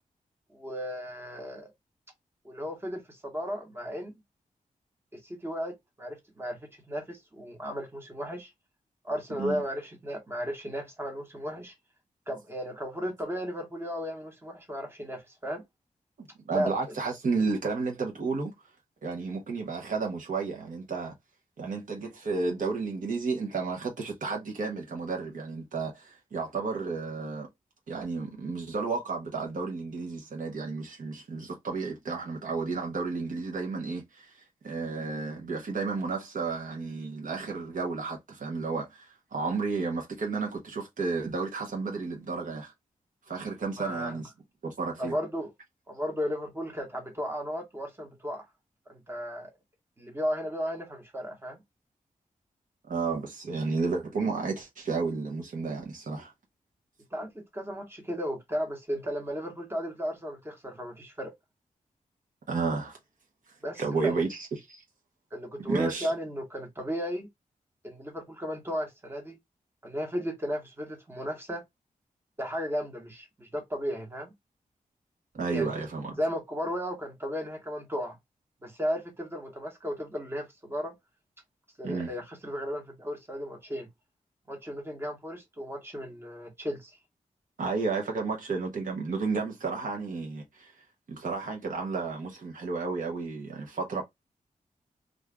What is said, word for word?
و... واللي هو فضل في الصدارة، مع إن السيتي وقعت معرفت معرفتش تنافس وعملت موسم وحش. أرسنال وقع معرفش تنا... معرفش ينافس، عمل موسم وحش. كان يعني كان المفروض الطبيعي ليفربول يقع ويعمل موسم وحش وما يعرفش ينافس، فاهم؟ انا لا بالعكس حاسس ان الكلام اللي انت بتقوله يعني ممكن يبقى خدمه شويه. يعني انت يعني انت جيت في الدوري الانجليزي، انت ما خدتش التحدي كامل كمدرب. يعني انت يعتبر آه، يعني مش ده الواقع بتاع الدوري الانجليزي السنه دي. يعني مش مش مش ده الطبيعي بتاعه. احنا متعودين على الدوري الانجليزي دايما ايه، آه، بيبقى فيه دايما منافسه يعني لاخر جوله حتى، فاهم؟ اللي هو عمري ما افتكر ان انا كنت شفت دوري اتحسن بدري للدرجه يا اخي في اخر كام سنه يعني ما بتفرج فيهم. فبرضه فبرضه ليفربول كانت بتوقع نقط وارسنال بتوقع، فانت اللي بيقع هنا بيقع هنا، فمش فارقه، فاهم؟ اه بس يعني ليفربول ما وقعتش قوي الموسم ده يعني الصراحه. اتعادلت كذا ماتش كده وبتاع، بس انت لما ليفربول تعادل بتلاقي ارسنال بتخسر، فمفيش فرق. اه بس طب وايه بقيت؟ اللي كنت بقول لك يعني ماشي. انه كان الطبيعي ان ليفربول كمان تقع السنه دي، ان هي فضلت تنافس وفضلت في منافسه. ده حاجه جامده، مش مش ده الطبيعي، فاهم؟ يعني ايوه ايوه ز- فاهم زي قصدك. ما الكبار وقعوا كان طبيعي ان هي كمان تقع، بس هي عرفت تفضل متماسكه وتفضل اللي هي في الصداره. اصل هي امم هي خسرت غالبا في الدوري السنه دي ماتشين، ماتش من نوتنجهام فورست وماتش من آه، تشيلسي. ايوه ايوه فاكر ماتش نوتنجهام. نوتنجهام الصراحه يعني بصراحه يعني كانت عامله موسم حلو قوي قوي يعني في فتره.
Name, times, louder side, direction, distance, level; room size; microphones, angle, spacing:
voice 1, 0.5-1.7 2.4-4.1 5.2-5.7 6.0-6.6 6.9-8.5 9.0-11.7 12.3-15.6 16.5-16.7 43.8-44.2 45.0-45.5 45.9-48.5 48.9-49.5 50.0-51.6 57.1-61.3 63.6-64.2 65.3-67.3 67.8-69.4 69.8-71.6 72.4-74.3 75.5-75.7 76.2-78.2 78.6-80.9 81.8-83.9 84.5-87.0, equal, 15° right, 1.0 m, -35 dB
voice 2, 16.2-18.5 19.0-21.1 21.6-27.5 27.9-34.4 34.6-42.7 43.3-44.3 44.6-45.1 52.9-56.3 62.5-63.0 63.8-64.4 64.7-64.8 65.7-66.1 75.3-76.2 81.8-82.1 87.6-90.7 91.1-94.0, right 4 dB, 70° right, 0.9 m, -32 dB
2.5 x 2.4 x 3.2 m
wide cardioid pair, 110°, 14 cm